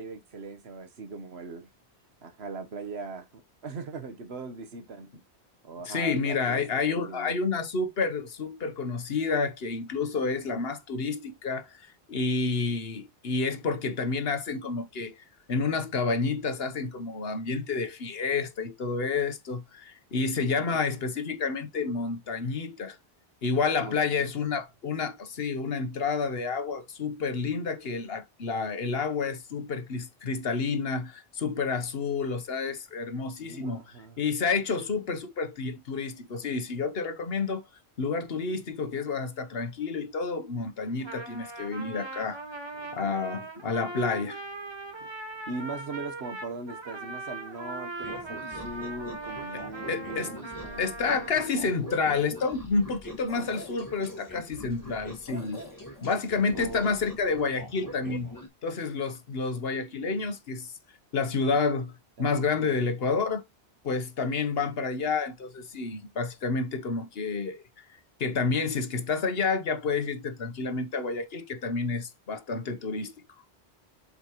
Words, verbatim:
de excelencia, así como el, ajá, la playa que todos visitan. O, ajá, Sí, el mira, hay, hay, un- hay Acapulco. una súper, súper conocida que incluso es la más turística y, y es porque también hacen como que en unas cabañitas hacen como ambiente de fiesta y todo esto y se llama específicamente Montañita. Igual la playa es Montañita. una, una, sí, una entrada de agua súper linda que la- la- el agua es súper cris- cristalina, súper azul, o sea, es Uh, hermosísimo. ajá. Y se ha hecho súper, súper ti- turístico. Sí, si yo te recomiendo lugar turístico que es hasta tranquilo y todo, Montañita tienes que venir acá a, a la playa. Y más o menos como por dónde estás, más al norte, más al sur, como en Eh, medio, es- ¿dónde está? Está casi central, está un, un poquito más al sur, pero está casi central, sí. Básicamente está más cerca de Guayaquil también. Entonces, los, los guayaquileños, que es la ciudad más grande del Ecuador, pues también van para allá. Entonces, sí, básicamente como que, que también si es que estás allá, ya puedes irte tranquilamente a Guayaquil, que también es bastante turístico.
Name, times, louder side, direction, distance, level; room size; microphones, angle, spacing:
voice 1, 0.0-1.7 2.2-3.3 3.6-5.1 5.6-7.4 20.4-20.8 23.8-24.3 33.4-34.2 42.8-43.4 45.5-50.9 51.3-51.4 56.5-57.1 62.2-62.8, right 3 dB, 70° right, 1.3 m, -40 dB
voice 2, 5.9-23.0 23.4-33.8 34.2-37.6 38.0-42.4 42.9-44.4 49.5-49.6 49.9-50.3 50.8-55.6 56.0-58.3 58.6-60.7 61.1-61.9 62.2-63.4 63.8-67.9 68.2-73.1, left 4 dB, 65° left, 1.2 m, -29 dB
Trumpet, 40.9-51.7, right 2 dB, 25° right, 1.0 m, -40 dB
sound 1, 48.0-58.5, left 1 dB, 15° left, 1.9 m, -43 dB
8.1 x 5.0 x 3.0 m
omnidirectional pair, 1.1 m